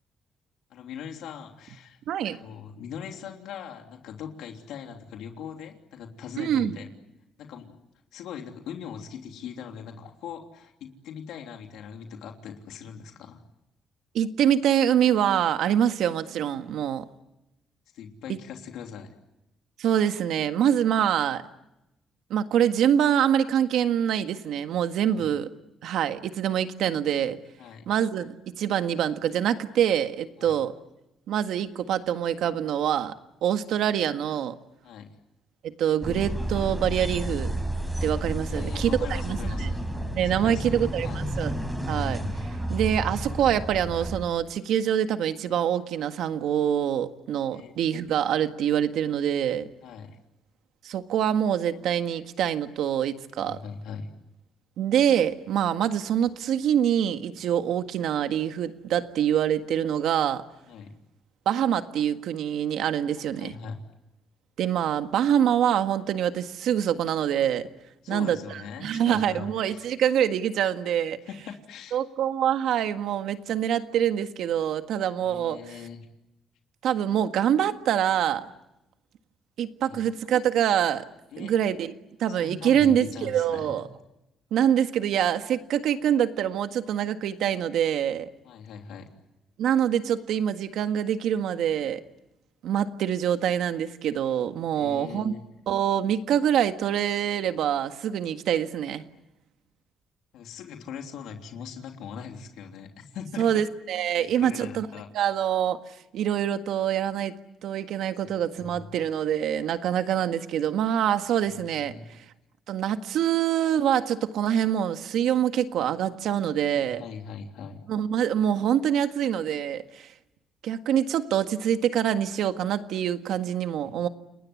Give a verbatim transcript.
あの、みのりさん、はい。こう、みのりさんが、なんかどっか行きたいなとか旅行で、なんか訪ねてみたい、うん。なんか、すごい、なんか海も好きって聞いたので、なんかここ行ってみたいなみたいな海とかあったりとかするんですか？行ってみたい海はありますよ、もちろん。もちょっといっぱう。い、い聞かせてください。そうですね。まずまあ、まあこれ順番あんまり関係ないですね。もう全はい。部、はい、いつでも行きたいので、はい。まずいちばん、にばんとかじゃなくて、えっはい。と、まずいっこパッと思い浮かぶのは、オーストラリアの、はい。えっと、グレートバリアリーフってわかりますよね。はい。聞いたことありわかります、わかります。ますよね。ね、名前聞いたことありますよね。はい。で、あそこはやっぱりあの、その地球上で多分一番大きなサンゴのリーフがあるって言われてるので、はい。そこはもう絶対に行きたいのと、いつはい。はい。か。はい。で、まあ、まずその次に一応大きなリーフだって言われてるのが、はい。バハマっていう国にあるんですよはい。ね。はい。で、まあ、バハマは本当に私すぐそこなので、なんだったそうですよね。ら、はい、もういちじかんぐらいで行けちゃうんで、そこは、はい、もうめっちゃ狙ってるんですけど、ただもう、え多分もう頑張ったら、一ー、泊はい。二日とかぐらいえ、で多分そんなんで行けるんですけいけちゃうんですね。ど、なんですけど、いや、せっかく行くんだったらもうちょっと長くいたいので、はいはいはい。なのでちょっと今時間ができるまで待ってる状態なんですけど、もう本え当みっかぐらい取れればすぐに行きたいですね。ー、すぐ取れそうな気もしなくもないですけどね。そうですね。それ今ちょっとなんかなんか、あの、いろいろとやらないといけないことが詰まってるので、なかなかなんですけど、まあそうですね。あと夏はちょっとこの辺も水温も結構上がっちゃうので、はいはいはい。もう、ま、もう本当に暑いので、逆にちょっと落ち着いてからにしようかなっていう感じにも思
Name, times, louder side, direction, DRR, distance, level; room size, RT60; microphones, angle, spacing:
voice 1, 0.7-2.0 2.4-6.9 7.4-7.8 8.1-13.4 17.9-19.1 25.0-25.2 27.6-27.9 30.4-30.5 34.8-35.2 38.4-39.8 40.2-41.2 47.5-47.7 49.8-50.2 53.4-54.1 60.7-60.9 63.3-63.8 68.0-69.9 71.2-72.0 75.2-76.1 79.8-80.1 81.3-81.5 82.4-83.8 88.4-89.1 94.7-95.4 100.3-103.5 104.2-105.1 108.6-108.9 111.5-112.2 116.7-117.8 123.8-123.9, left 7 dB, 85° left, 2 dB, 3.3 m, -41 dB
voice 2, 2.1-2.4 6.4-6.8 14.1-17.0 19.8-21.4 22.3-25.5 25.8-27.4 27.9-30.7 31.3-33.1 33.4-34.5 35.6-37.5 38.0-38.9 39.2-39.7 40.1-41.5 41.8-42.2 42.7-49.7 50.8-53.6 54.8-60.4 61.4-63.5 64.6-67.7 68.1-68.4 68.8-71.2 71.9-75.6 76.8-78.4 79.6-81.0 81.4-81.9 82.2-83.9 84.5-88.3 89.6-92.0 92.6-95.3 95.7-99.0 103.4-104.9 105.1-105.8 106.1-107.3 107.6-112.0 112.7-117.0 117.9-120.1 120.6-124.1, right 9 dB, 80° right, 8 dB, 1.7 m, -25 dB
sound 1, 36.0-44.3, right 1 dB, 10° right, 5.6 m, -31 dB
30.0 x 20.0 x 9.8 m, 0.94 s
cardioid pair, 90°, 0 cm